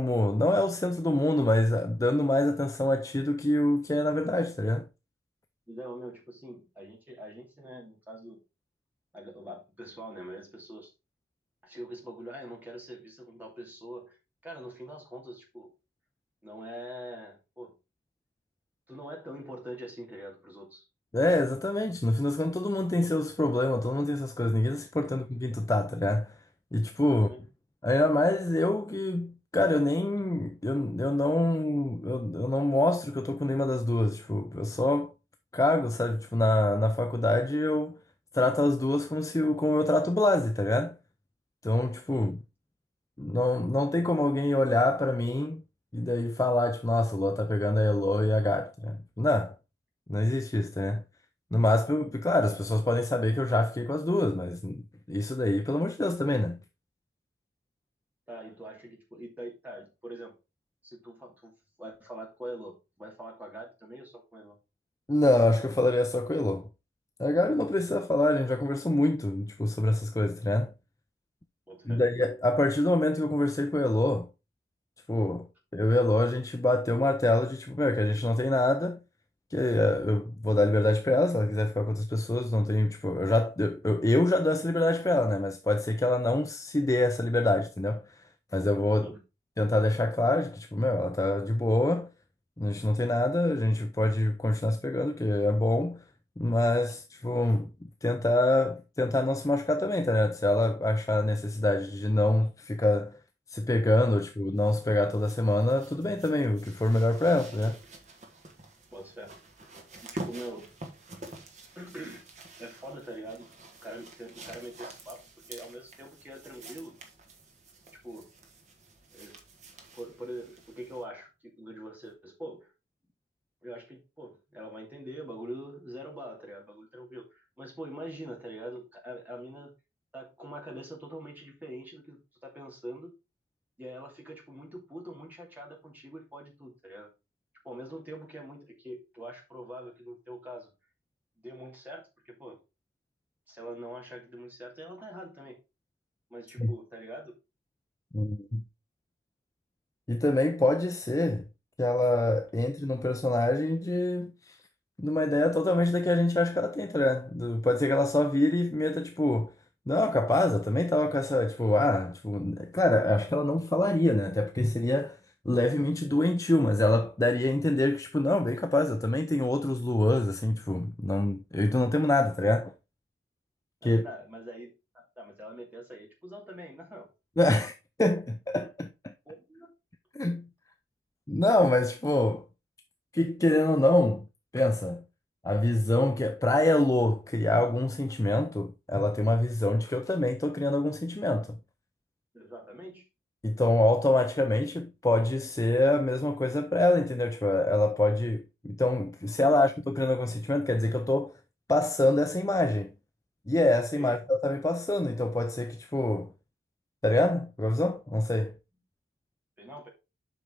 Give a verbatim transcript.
como, não é o centro do mundo, mas ah, dando mais atenção a ti do que o que é na verdade, tá ligado? Não, meu, tipo assim, a gente, a gente, né, no caso, a, a- o pessoal, né, a maioria das pessoas fica com esse bagulho, ah, eu não quero ser vista com tal pessoa. Cara, no fim das contas, tipo, não é. Pô, tu não é tão importante assim, tá ligado, pros outros. É, exatamente. No fim das contas, todo mundo tem seus problemas, todo mundo tem suas coisas, ninguém tá se importando com quem tu tá, tá ligado? E tipo, Exatamente. ainda mais eu que, cara, eu nem, eu, eu não, eu, eu não mostro que eu tô com nenhuma das duas, tipo, eu só cago, sabe? Tipo, na, na faculdade eu trato as duas como se, como eu trato o Blase, tá ligado? Então, tipo, não, não tem como alguém olhar pra mim e daí falar, tipo, nossa, o Lua tá pegando a Elo e a Gabi, né? Não, não existe isso, né? No máximo, claro, as pessoas podem saber que eu já fiquei com as duas, mas isso daí, pelo amor de Deus, também, né? Tá, e tu acha que, tipo, e tá, tá, por exemplo, se tu, fa- tu vai falar com a Elo, tu vai falar com a Gabi também ou só com a Elo? Não, acho que eu falaria só com a Elo. A Gabi não precisa falar, a gente já conversou muito, tipo, sobre essas coisas, né? Boto E fé. daí, a partir do momento que eu conversei com a Elo, tipo, eu e a Elo, a gente bateu o martelo de, tipo, meu, que a gente não tem nada, que eh, eu vou dar liberdade pra ela, se ela quiser ficar com outras pessoas, não tem, tipo, eu já, eu, eu eu já dou essa liberdade pra ela, né? Mas pode ser que ela não se dê essa liberdade, entendeu? Mas eu vou Boto- tentar deixar claro de que, tipo, meu, ela tá de boa, a gente não tem nada, a gente pode continuar se pegando, que é bom, mas, tipo, tentar, tentar não se machucar também, tá ligado? Se ela achar a necessidade de não ficar se pegando, ou, tipo, não se pegar toda semana, tudo bem também, o que for melhor pra ela, né? Boto fé. E, tipo, meu, é foda, tá ligado? O cara, o cara meter esse papo, porque ao mesmo tempo que é tranquilo, tipo, por, por exemplo, o que que eu acho que, de vocês? Pô, eu acho que, pô, ela vai entender, bagulho zero bala, tá ligado? Bagulho tranquilo. Mas, pô, imagina, tá ligado? A, a mina tá com uma cabeça totalmente diferente do que tu tá pensando, e aí ela fica, tipo, muito puta, muito chateada contigo e fode tudo, tá ligado? Tipo, ao mesmo tempo que é muito, que eu acho provável que no teu caso dê muito certo, porque, pô, se ela não achar que deu muito certo, ela tá errada também. Mas, tipo, tá ligado? Uhum. E também pode ser que ela entre num personagem de, de uma ideia totalmente da que a gente acha que ela tem, tá ligado? Do- Pode ser que ela só vire e meta, tipo, não, capaz, eu também tava com essa, tipo, ah, tipo, cara, acho que ela não falaria, né? Até porque seria levemente doentio, mas ela daria a entender que, tipo, não, bem capaz, eu também tenho outros Luans, assim, tipo, não, eu e tu não temos nada, tá ligado? Tá, Que... tá, mas aí, tá, tá, mas ela meter essa aí é tipo usar também. Não, Não, mas, tipo. Que, querendo ou não, pensa, a visão que é pra Elo criar algum sentimento, ela tem uma visão de que eu também tô criando algum sentimento. exatamente. Então, automaticamente, pode ser a mesma coisa pra ela, entendeu? Tipo, ela pode. Então, se ela acha que eu tô criando algum sentimento, quer dizer que eu tô passando essa imagem. E é essa imagem Sim. que ela tá me passando. Então, pode ser que, tipo. Tá ligado? Pegou a visão? Não sei. Não,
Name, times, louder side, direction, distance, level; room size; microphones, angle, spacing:
voice 1, 0.0-4.9 21.1-26.4 26.7-27.3 27.8-35.1 35.5-38.0 38.3-41.0 41.6-42.4 43.2-45.6 45.9-49.6 50.1-51.0 51.5-54.8 55.1-56.6 65.1-66.7 67.2-70.7 71.9-74.3 75.1-79.0 79.5-88.2 88.5-89.1 89.6-92.1 92.6-96.0 96.4-103.2 103.5-107.8 146.6-146.7 148.1-148.6 150.1-151.4 151.8-154.6 155.0-159.5 159.9-165.2 165.5-172.7 173.8-174.1 177.4-177.7 178.0-179.1 180.1-180.5 181.3-182.4 183.1-184.2 184.5-185.0 185.4-191.6 193.4-201.3 201.7-202.9 203.5-206.3 207.0-208.5, left 1 dB, 20° left, 0.4 m, -26 dB
voice 2, 5.7-8.4 9.1-10.9 11.6-14.2 14.4-15.7 16.4-17.7 18.9-20.8 25.0-25.1 27.0-27.4 42.1-42.4 52.0-52.1 58.3-60.4 60.8-61.5 61.8-64.6 71.7-72.0 89.0-89.2 96.9-97.0 108.9-109.4 110.0-110.7 111.7-112.3 112.6-113.5 113.8-115.2 115.5-117.0 118.0-118.3 119.1-119.4 119.9-122.7 123.6-129.7 130.1-133.1 133.8-137.1 137.6-140.7 141.4-142.6 143.5-145.6 146.3-147.4 173.8-177.1 179.3-179.7 192.3-193.1 199.4-199.5 203.9-204.2 209.6-209.9, right 1 dB, 10° right, 2.5 m, -44 dB
sound 1, 104.6-121.0 122.0-122.1, right 2 dB, 40° right, 1.7 m, -47 dB
7.9 x 5.7 x 3.7 m
head